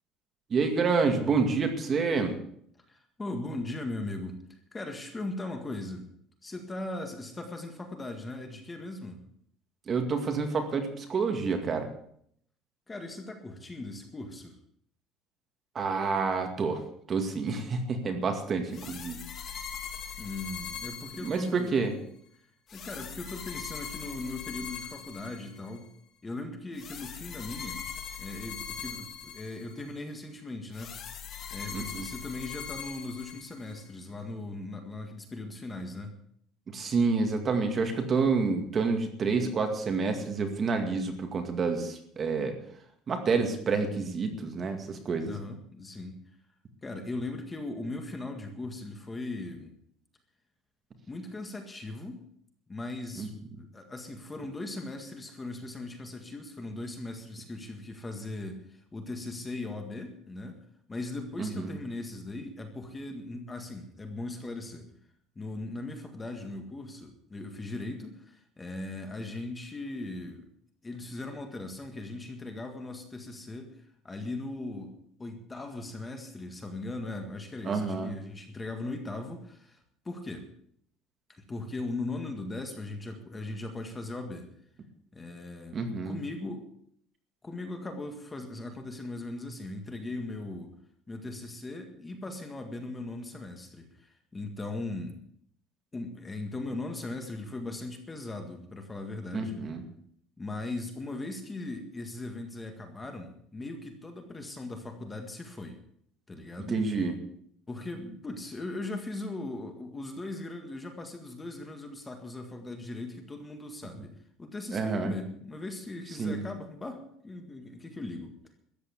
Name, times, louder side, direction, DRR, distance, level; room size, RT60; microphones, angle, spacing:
voice 1, 0.5-2.3 9.9-11.9 15.8-16.8 17.1-19.2 21.2-21.9 31.7-32.1 36.7-42.5 43.1-45.3 53.2-53.3 61.4-61.7 77.7-78.1 85.7-86.2 99.3-99.8 106.7-107.2 114.7-115.1 116.2-116.4, right 4 dB, 25° right, 5 dB, 2.1 m, -28 dB
voice 2, 2.9-6.1 6.4-9.2 12.9-14.6 20.2-21.8 22.4-25.9 26.2-27.9 28.2-31.0 31.5-36.1 45.2-46.2 46.8-49.7 51.1-52.3 52.7-60.6 60.9-64.9 65.4-70.5 70.8-80.5 81.3-84.5 85.1-86.7 87.4-90.7 91.1-95.2 95.9-99.6 100.4-105.8 106.3-106.8 107.7-118.3, left 2 dB, 15° left, 5 dB, 1.8 m, -39 dB
sound 1, 18.7-21.9 22.7-25.8 26.7-29.9 30.7-33.8, left 8 dB, 35° left, 2.2 m, -41 dB
14.0 x 9.7 x 8.1 m, 0.67 s
cardioid pair, 160°, 0 cm